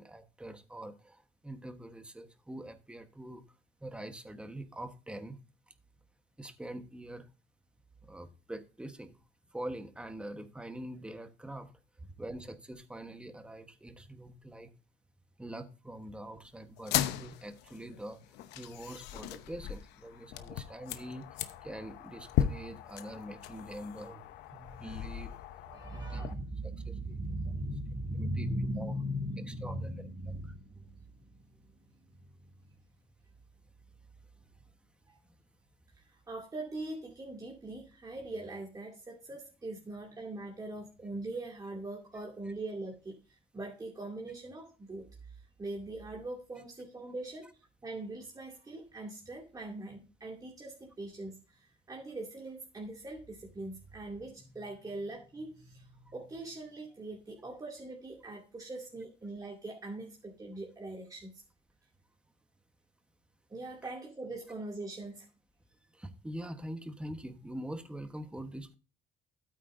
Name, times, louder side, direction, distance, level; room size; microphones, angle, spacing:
voice 1, 0.0-3.4 3.8-5.4 6.4-7.3 8.0-9.2 9.5-11.7 12.2-14.7 15.4-18.2 18.5-25.3 25.9-26.3 26.9-27.2 28.1-28.9 29.5-29.9 30.4-30.5 65.9-68.8, right 1 dB, 5° right, 1.2 m, -44 dB
sound 1, 16.8-26.3, left 11 dB, 90° left, 0.9 m, -37 dB
voice 2, 25.6-31.4 35.1-35.2 36.0-61.3 63.5-65.3, right 1 dB, 20° right, 2.5 m, -41 dB
12.5 x 9.0 x 2.6 m
cardioid pair, 110°, 17 cm